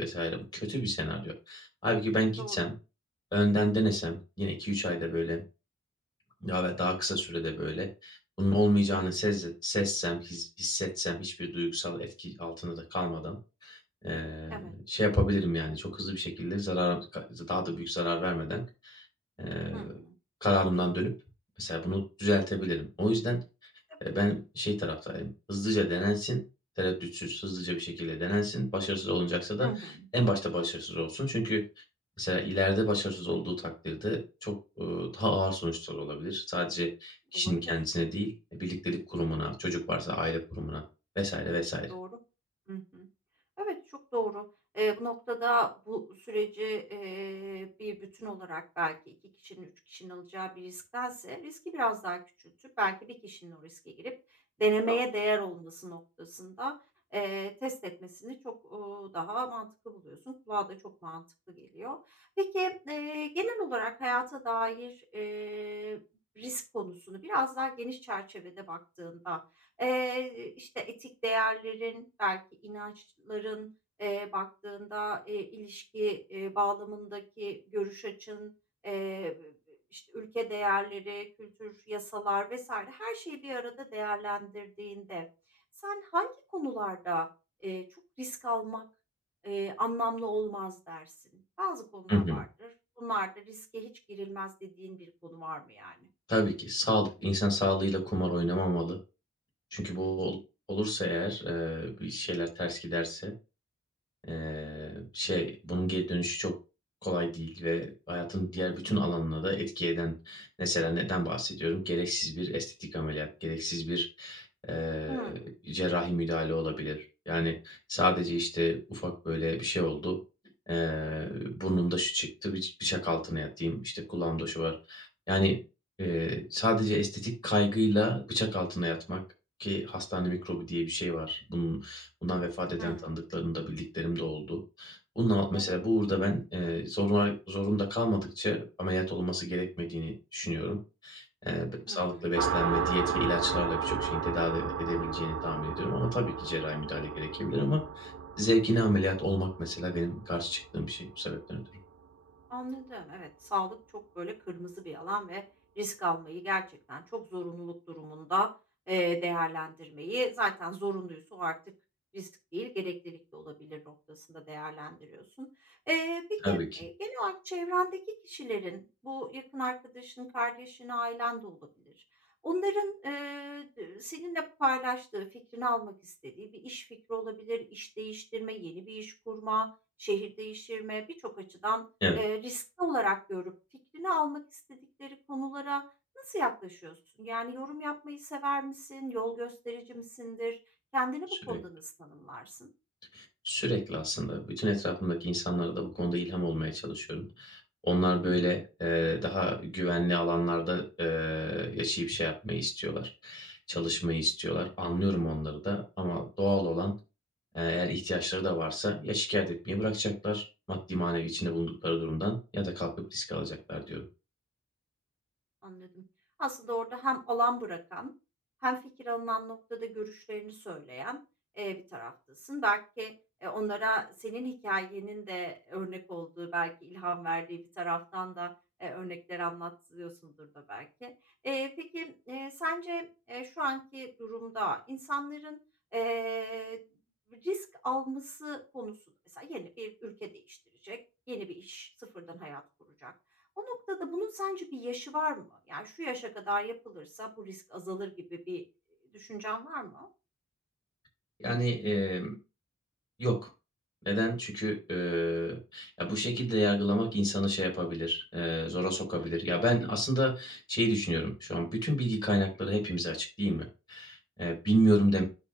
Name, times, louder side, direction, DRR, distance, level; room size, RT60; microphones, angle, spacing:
voice 1, 0.0-2.7 3.3-5.4 6.4-13.8 14.0-19.0 19.4-19.9 20.4-21.1 21.6-23.4 24.0-26.4 26.8-29.7 30.1-31.6 32.2-40.8 41.2-41.9 54.8-55.0 92.1-92.4 96.3-99.0 99.7-100.4 100.7-103.3 104.3-106.6 107.0-115.4 115.7-120.2 120.7-125.6 126.0-129.2 129.6-148.1 148.4-151.6 166.4-166.8 182.0-182.2 191.5-191.6 193.1-206.9 207.5-214.0 251.4-252.3 253.2-253.5 254.1-265.2, equal, 20° left, 0 dB, 4.0 m, -31 dB
voice 2, 19.7-20.1 23.9-24.0 29.6-30.0 37.3-37.7 41.9-42.1 42.7-43.1 43.6-43.8 44.1-44.5 44.7-49.1 49.4-52.2 52.8-54.1 54.6-56.7 57.1-60.7 61.0-62.0 62.4-66.0 66.4-69.4 69.8-72.9 73.2-73.7 74.0-78.5 78.8-79.5 79.9-85.2 85.8-87.3 87.6-87.8 88.2-88.9 89.4-92.7 93.0-95.9 100.0-100.1 108.6-108.7 115.1-115.5 132.8-133.0 135.5-135.8 141.9-142.2 152.5-155.4 155.8-158.5 158.9-161.5 162.1-165.5 165.9-171.6 172.4-175.3 175.5-175.9 176.2-176.8 177.1-179.7 180.0-181.0 181.4-181.8 182.1-183.5 183.9-184.4 184.7-185.8 186.1-190.6 190.9-192.7 198.2-198.5 215.6-216.0 216.4-218.1 218.6-221.2 221.6-222.1 222.5-223.1 223.4-228.5 228.8-231.1 231.4-235.6 235.9-236.8 237.3-239.0 239.4-240.6 240.8-241.0 241.3-241.9 242.1-242.6 243.0-243.1 243.6-248.6 249.1-250.1, right 1 dB, 10° right, -5 dB, 2.8 m, -35 dB
sound 1, 142.4-151.6, right 7 dB, 75° right, 0.4 m, -34 dB
12.5 x 5.4 x 2.4 m, 0.29 s
head